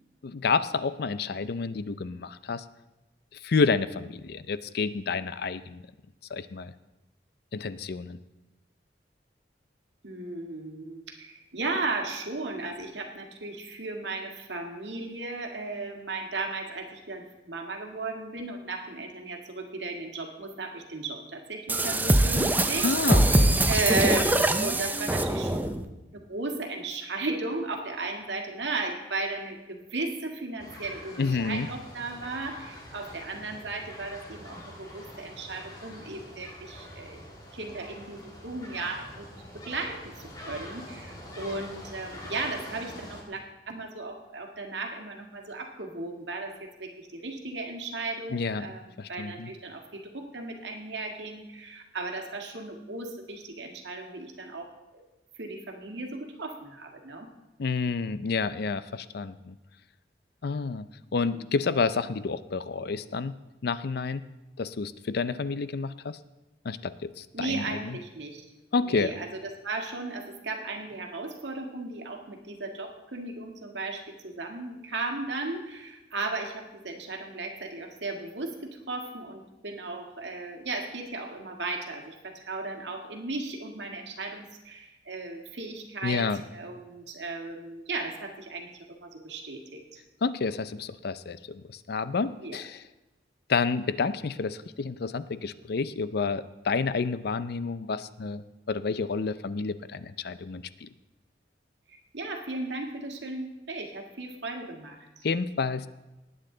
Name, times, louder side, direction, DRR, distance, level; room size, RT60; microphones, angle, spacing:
voice 1, 0.2-2.6 3.3-5.8 6.3-6.7 7.5-8.2 22.8-23.6 31.2-31.7 48.3-48.7 49.0-49.5 57.6-59.5 60.4-63.4 63.6-64.2 64.6-66.2 66.6-68.0 68.7-69.1 86.0-86.4 90.2-92.8 93.5-98.4 98.7-100.9 105.2-105.9, left 4 dB, 60° left, 14 dB, 0.5 m, -29 dB
voice 2, 10.0-25.8 26.1-37.2 37.5-39.3 39.5-55.0 55.3-57.3 61.2-61.4 67.3-68.4 68.8-86.2 86.5-90.0 92.4-92.6 101.9-105.2, right 3 dB, 75° right, 3 dB, 1.8 m, -36 dB
sound 1, 21.7-25.9, right 1 dB, 10° right, 0.6 m, -23 dB
sound 2, 30.6-43.2, left 1 dB, 20° left, 2.5 m, -45 dB
19.0 x 8.9 x 3.8 m, 1.0 s
head